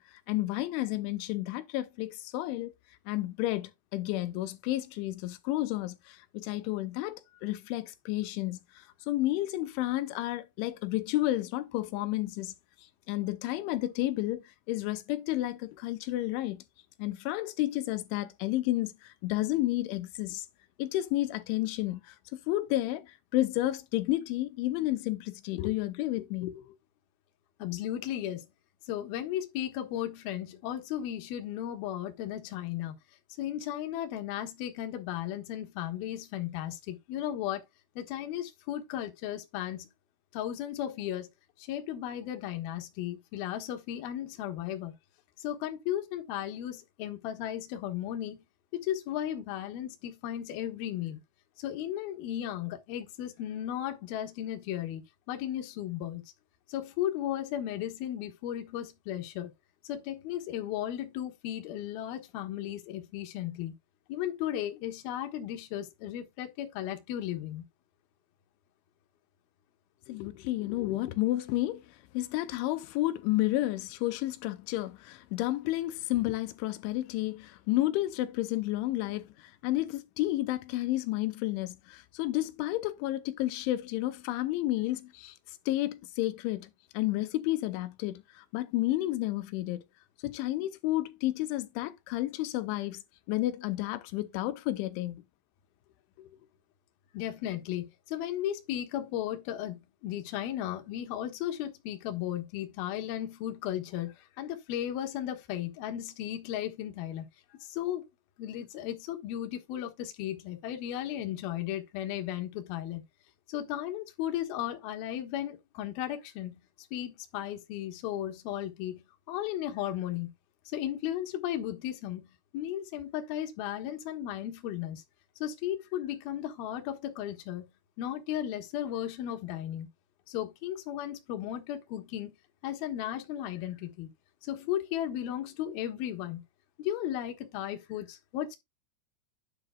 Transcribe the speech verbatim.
And wine, as I mentioned, that reflects soil. And bread, again, those pastries, those croissants, which I told, that reflects patience. So meals in France are like rituals, not performances. And the time at the table is respected like a cultural right. And France teaches us that elegance doesn't need excess, it just needs attention. So food there preserves dignity even in simplicity. Do you agree with me? Absolutely, yes. So when we speak about French, also we should know about the China. So in China, dynastic and the balance in family is fantastic. You know what? The Chinese food culture spans thousands of years, shaped by the dynasty, philosophy, and survival. So Confucian values emphasized harmony, which is why balance defines every meal. So yin and yang exist not just in a theory, but in your soup bowls. So food was a medicine before it was pleasure. So techniques evolved to feed large families efficiently. Even today, a shared dishes reflect a collective living. Absolutely, you know what moves me is that how food mirrors social structure. Dumplings symbolize prosperity, noodles represent long life, and it is tea that carries mindfulness. So, despite a political shift, you know, family meals stayed sacred and recipes adapted, but meanings never faded. So, Chinese food teaches us that culture survives when it adapts without forgetting. Definitely. So when we speak about uh, the China, we also should speak about the Thailand food culture and the flavors and the faith and the street life in Thailand. It's so it's it's so beautiful of the street life. I really enjoyed it when I went to Thailand. So Thailand's food is all alive and contradiction, sweet, spicy, sour, salty, all in a harmony. So influenced by Buddhism, meals empathize balance and mindfulness. So street food become the heart of the culture, not a lesser version of dining. So kings once promoted cooking as a national identity. So food here belongs to everyone. Do you like Thai foods? What's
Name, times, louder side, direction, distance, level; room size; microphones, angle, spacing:
voice 1, 0.0-2.7 3.1-16.6 17.0-20.5 20.8-26.8 70.1-86.7 86.9-89.8 90.2-93.0 93.3-95.2 96.2-96.3, left 16 dB, 85° left, 3.1 m, -31 dB
voice 2, 27.6-28.5 28.9-32.9 33.4-37.6 38.0-39.9 40.3-41.3 41.6-44.9 45.4-48.4 48.7-51.2 51.6-56.2 56.7-59.5 59.8-63.7 64.1-67.6 97.1-107.2 107.6-108.0 108.4-113.0 113.5-116.6 116.9-119.0 119.3-120.3 120.7-125.0 125.4-127.7 128.0-129.9 130.3-132.3 132.6-134.1 134.4-136.4 136.8-138.6, left 11 dB, 65° left, 2.8 m, -35 dB
9.8 x 7.7 x 2.3 m
omnidirectional pair, 5.4 m